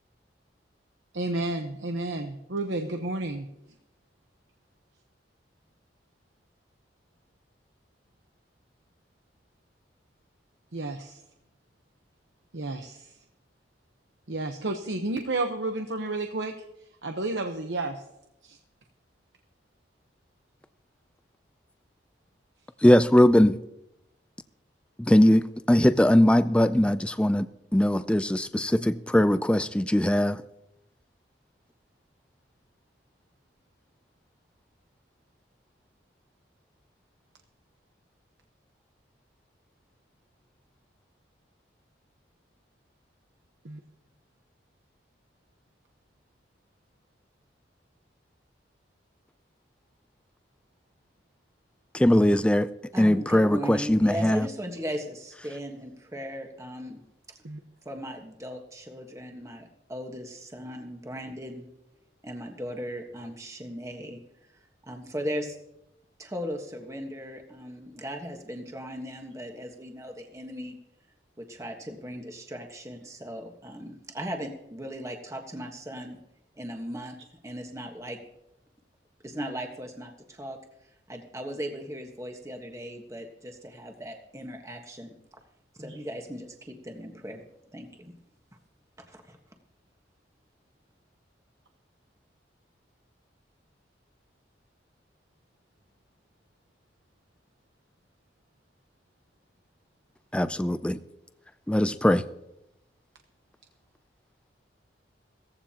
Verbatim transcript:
Amen. Amen. Ruben, good morning. Yes. Yes. Yes. Coach C, can you pray over Ruben for me really quick? I believe that was a yes. Yes, Ruben. Can you hit the unmic button? I just want to know if there's a specific prayer request that you have. Kimberly, is there any um, prayer requests you may yes, have? I just want you guys to stand in prayer um, for my adult children, my oldest son, Brandon, and my daughter, um, Shanae, um, for their total surrender. Um, God has been drawing them, but as we know, the enemy would try to bring distraction. So um, I haven't really like talked to my son in a month, and it's not like it's not like for us not to talk. I, I was able to hear his voice the other day, but just to have that interaction. So if you guys can just keep them in prayer. Thank you. Absolutely. Let us pray.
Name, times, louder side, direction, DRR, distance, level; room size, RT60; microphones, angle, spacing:
voice 1, 1.1-3.5 10.7-11.2 12.5-13.1 14.3-16.5 17.0-18.0 18.4-18.6 43.6-43.8 57.4-57.6, right 2 dB, 80° right, 5 dB, 1.0 m, -31 dB
voice 2, 22.8-23.6 25.0-30.4 51.9-52.7 53.0-54.5 100.3-101.0 101.7-102.2, left 1 dB, 5° left, 12 dB, 0.4 m, -21 dB
voice 3, 52.9-57.0 57.8-61.7 62.2-64.2 64.8-65.6 66.2-70.8 71.4-76.2 76.5-77.2 77.4-78.2 79.2-80.6 81.1-85.1 85.8-87.4 87.7-88.1 89.0-89.4, equal, 15° right, 3 dB, 1.3 m, -37 dB
17.5 x 15.0 x 2.9 m, 0.86 s
head